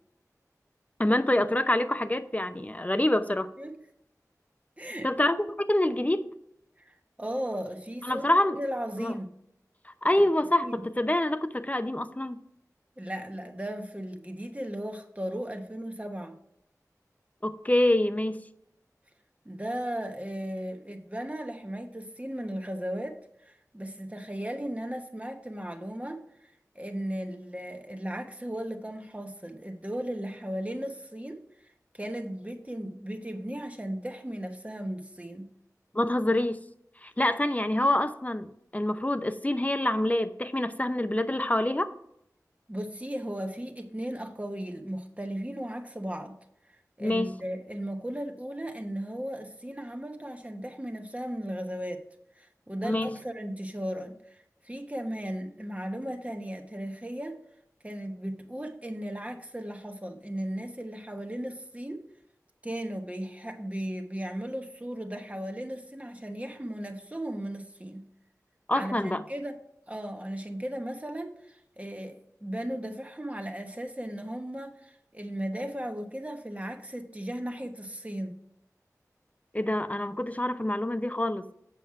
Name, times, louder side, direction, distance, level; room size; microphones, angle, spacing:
voice 1, 1.0-3.5 5.0-6.3 8.0-8.6 9.0-9.1 9.8-12.4 17.4-18.4 35.9-36.6 37.0-41.9 47.0-47.3 52.8-53.1 68.7-69.2 79.5-81.5, left 1 dB, 25° left, 0.6 m, -26 dB
voice 2, 4.8-5.1 6.8-9.3 10.2-10.3 10.6-10.7 13.0-16.4 19.4-26.3 26.7-35.5 42.7-46.4 47.0-52.0 52.3-57.4 57.8-62.1 62.6-68.1 68.7-69.6 69.9-78.4, equal, 20° right, 1.1 m, -36 dB
7.8 x 6.1 x 4.7 m
wide cardioid pair, 50°, 6 cm